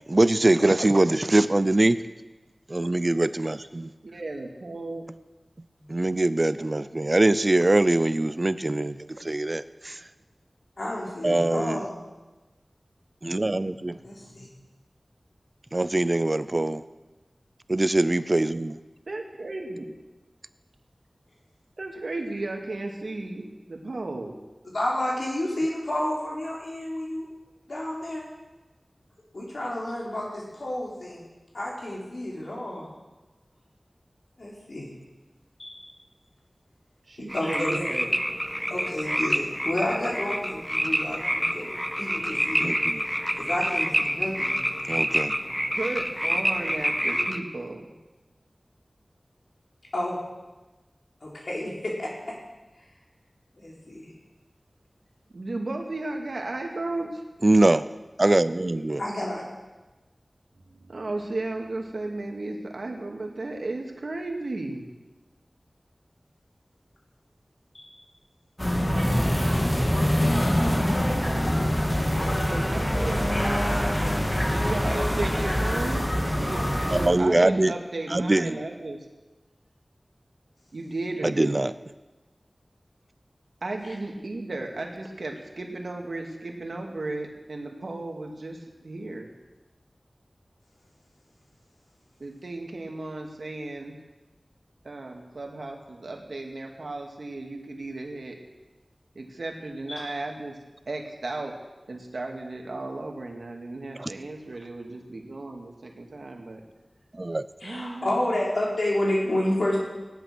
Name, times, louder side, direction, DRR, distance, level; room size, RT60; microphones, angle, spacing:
voice 1, 0.1-2.0 2.7-3.9 5.9-10.0 11.2-11.8 13.2-14.0 15.7-16.8 17.7-18.8 42.6-43.0 44.9-45.3 57.4-57.8 58.2-59.0 76.9-77.7 78.1-78.6 81.2-81.7 104.0-104.1 107.2-107.4, right 2 dB, 45° right, 14 dB, 0.6 m, -22 dB
voice 2, 4.0-5.0 13.6-14.2 19.1-20.0 21.8-24.3 37.1-38.1 45.7-47.9 55.3-57.2 60.7-64.9 72.5-73.3 73.7-79.0 80.7-81.6 83.6-89.3 92.2-94.0 94.8-98.4 99.1-100.6 100.9-101.6 101.9-106.6 107.6-108.3, right 2 dB, 85° right, 1 dB, 2.2 m, -35 dB
voice 3, 10.8-12.0 14.0-14.5 24.7-27.3 27.7-28.2 29.3-31.2 31.5-32.9 34.4-34.9 35.6-35.9 37.2-37.8 38.7-42.7 43.3-44.5 49.9-50.2 51.2-52.3 53.6-54.1 59.0-59.4 67.7-68.0 68.8-69.6 83.8-83.9 99.9-100.1 107.6-109.8, left 1 dB, 75° left, -4 dB, 4.8 m, -30 dB
sound 1, 37.3-47.4, equal, ahead, 1.3 m, -27 dB
sound 2, 68.6-77.1, equal, 25° left, 3.2 m, -24 dB
16.5 x 11.0 x 6.2 m, 1.1 s
wide cardioid pair, 45°, 0 cm